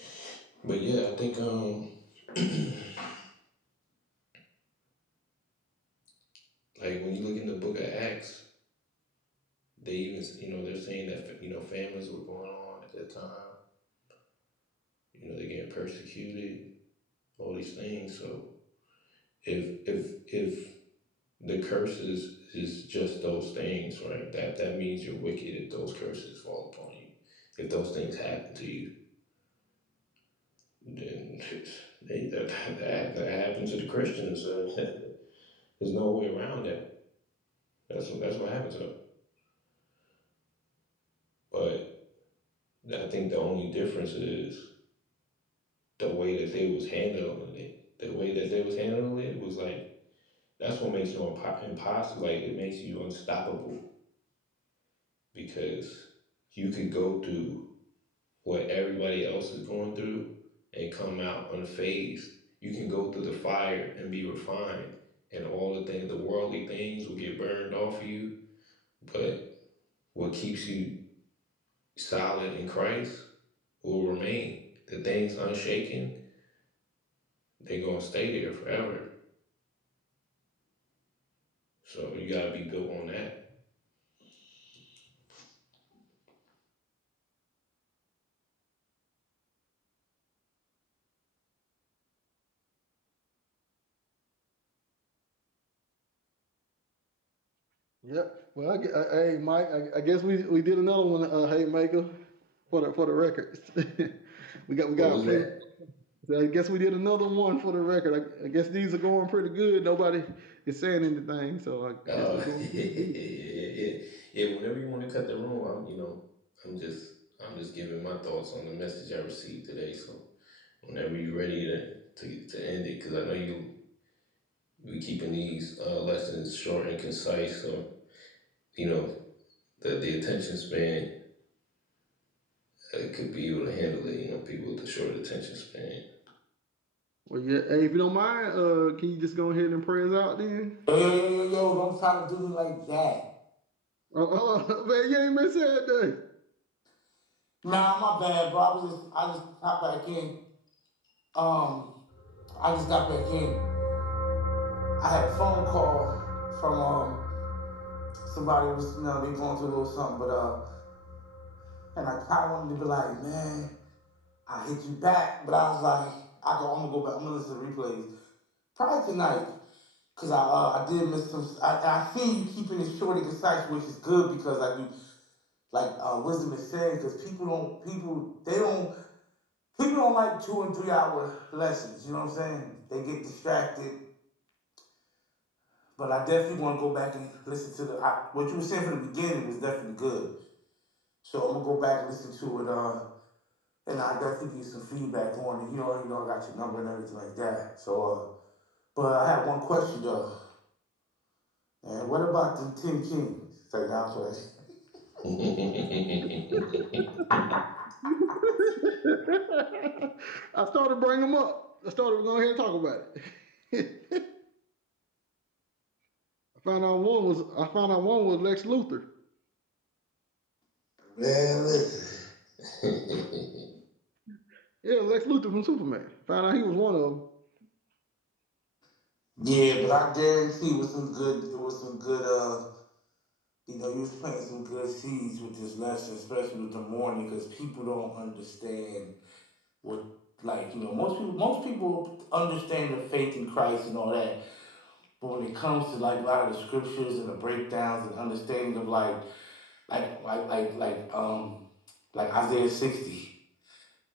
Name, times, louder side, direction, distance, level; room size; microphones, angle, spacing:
voice 1, 0.0-2.0 2.3-3.3 6.7-8.4 9.8-13.5 15.2-16.6 17.4-18.4 19.4-20.7 21.4-28.9 30.9-34.9 35.4-35.5 35.8-36.8 37.9-39.0 41.5-41.9 42.8-44.7 46.0-47.7 48.0-49.8 50.6-53.8 55.3-56.0 56.5-57.6 58.4-60.3 60.7-62.3 62.6-64.9 65.3-68.3 69.1-69.4 70.1-70.9 72.0-73.2 73.8-74.6 74.9-76.1 77.7-79.1 81.8-83.3 84.3-85.0 85.3-85.4 105.0-105.5 112.1-116.2 116.6-117.1 117.4-120.2 120.4-123.7 124.8-128.3 128.7-129.2 129.8-131.2 132.8-136.0 205.2-206.8 222.6-223.8, left 1 dB, 40° left, 4.9 m, -33 dB
voice 2, 98.0-102.2 102.7-105.4 106.3-113.1 137.3-140.8 144.1-146.2 206.5-207.0 208.0-213.4 213.7-214.3 216.6-219.0 224.3-224.4 224.8-227.2, right 3 dB, 45° right, 0.6 m, -27 dB
voice 3, 140.9-143.2 147.6-150.3 151.3-151.9 152.5-153.5 155.0-156.2 156.6-157.1 158.3-160.6 162.0-163.7 164.5-168.0 168.8-169.4 170.2-175.1 175.7-179.0 179.8-183.9 186.0-190.3 191.2-193.0 193.9-198.2 199.0-200.5 201.8-203.4 203.7-204.5 205.2-205.3 207.5-207.9 208.9-209.0 221.1-222.3 229.4-232.6 233.7-239.4 239.8-240.0 240.4-242.0 242.3-244.8 245.2-251.6 252.1-253.3, left 1 dB, 20° left, 3.1 m, -29 dB
sound 1, 152.3-163.0 163.3-163.5, left 2 dB, 60° left, 3.1 m, -34 dB
13.5 x 7.9 x 6.5 m
head